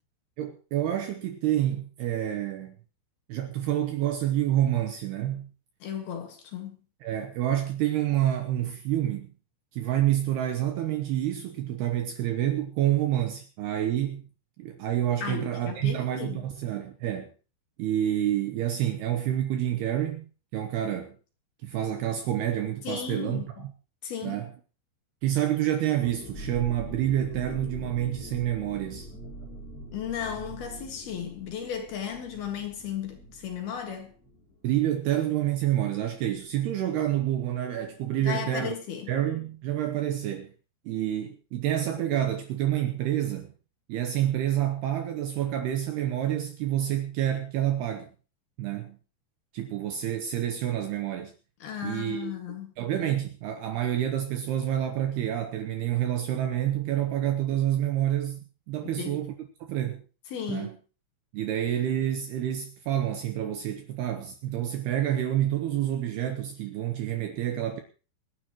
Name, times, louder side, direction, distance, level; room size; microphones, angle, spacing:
voice 1, 0.4-2.8 3.3-5.5 7.0-9.3 9.7-14.2 14.6-17.3 17.8-20.3 20.5-21.2 21.6-23.4 24.2-24.5 25.2-29.1 34.6-38.7 39.1-40.5 40.9-43.5 43.9-48.1 48.6-49.0 49.5-51.3 51.8-52.3 52.8-59.3 59.7-60.0 60.5-60.8 61.3-67.8, right 12 dB, 75° right, 2.5 m, -28 dB
voice 2, 5.8-6.8 15.2-16.5 22.8-23.6 24.0-24.5 29.9-34.1 38.2-39.1 51.6-52.7 58.8-59.2 60.3-60.7, left 8 dB, 60° left, 3.4 m, -35 dB
sound 1, 26.0-35.4 35.6-35.7 36.1-36.4, equal, 20° left, 3.3 m, -43 dB
26.5 x 10.5 x 3.1 m
omnidirectional pair, 5.7 m